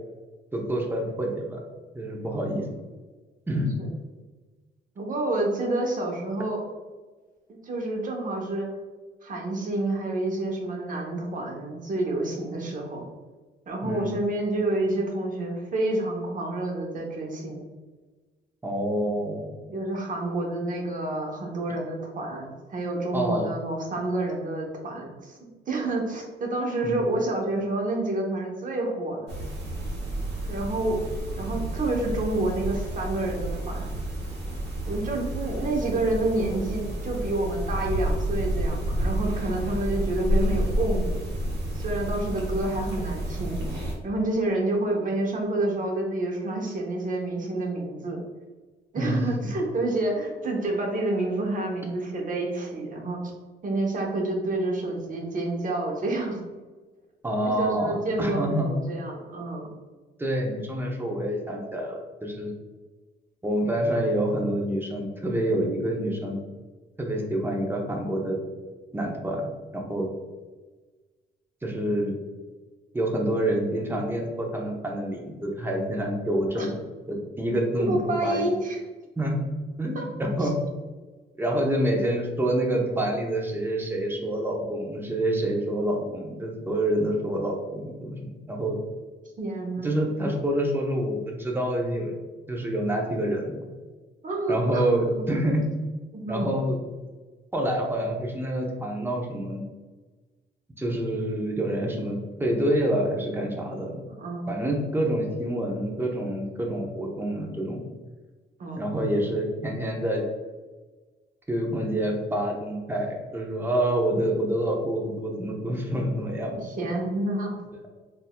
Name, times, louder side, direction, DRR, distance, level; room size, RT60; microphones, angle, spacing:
voice 1, 0.5-1.6 1.9-2.7 3.5-3.7 13.8-14.2 18.6-19.5 23.1-23.5 26.8-27.0 49.0-49.5 57.2-58.7 60.2-62.5 63.4-66.4 67.0-68.4 68.9-69.5 69.7-70.1 71.6-72.2 72.9-76.7 77.1-78.6 79.2-79.4 79.8-80.6 81.4-88.8 89.8-92.1 92.5-93.6 94.5-95.6 96.3-96.8 97.5-99.6 100.8-104.0 104.5-107.8 108.8-110.2 111.5-116.6, right 1 dB, 10° right, 0 dB, 0.7 m, -27 dB
voice 2, 5.0-6.6 7.5-8.7 9.2-13.1 13.7-17.7 19.1-19.2 19.7-29.3 30.5-33.9 34.9-41.3 41.7-48.2 48.9-53.2 53.6-56.4 57.4-59.7 76.6-76.7 77.8-78.8 80.4-80.5 89.4-89.9 94.2-95.2 96.1-96.5 104.1-104.5 108.6-108.9 116.6-117.6, right 2 dB, 40° right, 0 dB, 0.9 m, -29 dB
sound 1, 29.3-44.0, right 1 dB, 60° right, 1.3 m, -30 dB
3.9 x 2.6 x 2.3 m, 1.3 s
cardioid pair, 90°, 20 cm